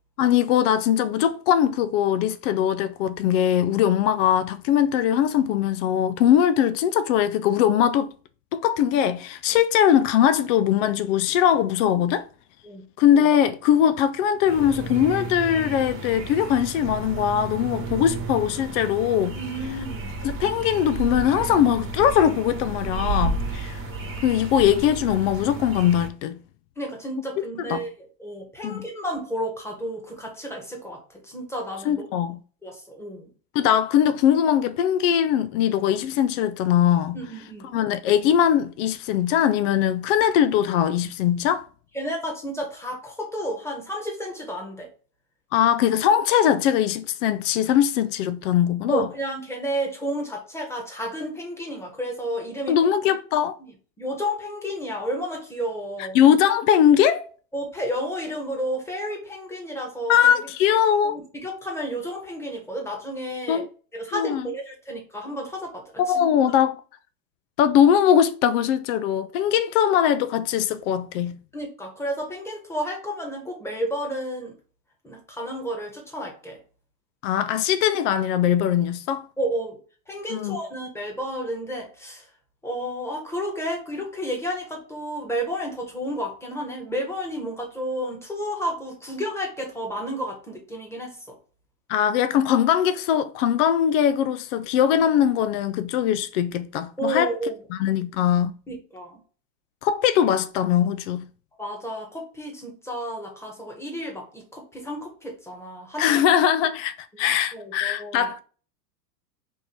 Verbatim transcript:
아니, 이거 나 진짜 무조건 그거 리스트에 넣어야 될 것 같은 게, 우리 엄마가 다큐멘터리를 항상 보면서 동물들 진짜 좋아해. 그러니까 우리 엄마도 똑같은 게, 실제로는 강아지도 못 만지고 싫어하고 무서워하거든? 근데 그거 다큐멘터리 보면서 동물들에 대해 되게 관심이 많은 거야. 너무 막 보고 싶어 하고, 실제로. 그래서 펭귄도 보면 항상 막 뚫어져라 보고 있단 말이야. 그 이거 얘기해주면 엄마 무조건 간다 할 듯. 그러니까 진짜 힘들다. 근데 어, 응. 펭귄만 보러 가도 그 가치가 있을 것 같아. 진짜 나는 너무 진짜. 좋았어. 응. 그 나 근데 궁금한 게 펭귄이 너가 이십 센티미터를 했잖아. 응, 응, 응. 그러면은 애기만 이십 센티미터 아니면은 큰 애들도 다 이십 센티미터? 걔네가 진짜 다 커도 한 삼십 센티미터도 안 돼. 아, 그러니까 성체 자체가 이십 센티미터, 삼십 센티미터 이렇다는 어, 거구나. 그냥 걔네 종 자체가 작은 펭귄인 거야. 그래서 이름이 너무 귀엽다. 요정 펭귄이야. 얼마나 귀여워. 요정 펭귄? 어, 페- 영어 이름으로 페리 펭귄이라서 아, 되게 귀여워. 직역하면 요정 펭귄이거든. 나중에 어? 내가 사진 응. 보내줄 테니까 한번 찾아봐. 아, 진짜 어, 나, 나 너무 보고 싶다, 그 실제로. 펭귄 투어만 해도 같이 있을 것 같아. 그니까. 그래서 펭귄 투어 할 거면은 꼭 멜버른 가는 거를 추천할게. 아, 아, 시드니가 아니라 멜버른이었어? 어, 어. 펭귄 응. 투어는 멜버른인데, 어, 아, 그러게. 그 이렇게 얘기하니까 또 멜버른이 더 좋은 것 같긴 하네. 멜버른이 뭔가 좀 투어하고 구경할 게 더 많은 것 같은 느낌이긴 했어. 아, 그 약간 관광객서, 관광객으로서 기억에 남는 거는 그쪽일 수도 있겠다. 뭐 할 게 오, 많으니까. 그니까. 커피도 맛있다며, 호주. 맞아. 커피 진짜 나 가서 일 일 막 이 커피, 삼 커피 했잖아. 한 달. 나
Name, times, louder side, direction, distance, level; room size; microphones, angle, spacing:
voice 1, 0.2-8.1 8.5-12.2 13.0-19.4 20.2-23.8 24.2-26.4 27.7-27.8 28.6-28.8 31.9-32.4 33.5-37.2 37.7-41.7 45.5-49.0 52.7-53.5 56.1-57.3 60.1-61.2 63.5-63.7 64.1-64.4 66.0-66.8 67.6-71.4 77.2-79.2 80.3-80.6 91.9-97.3 97.7-98.5 99.8-101.2 106.0-108.4, left 9 dB, 50° left, 0.5 m, -21 dB
sound 1, 14.4-26.1, right 3 dB, 25° right, 1.1 m, -32 dB
voice 2, 19.3-20.1 26.8-32.1 32.6-33.3 37.1-37.7 41.9-44.9 48.9-52.8 54.0-56.2 57.5-60.2 61.0-63.6 63.9-66.3 71.5-74.5 75.0-76.6 79.4-79.8 80.1-82.3 82.6-91.3 97.0-97.6 98.7-99.2 101.6-106.3 107.1-107.3 107.5-108.3, equal, 5° left, 1.4 m, -31 dB
3.7 x 2.7 x 4.3 m
hypercardioid pair, 115°, 50 cm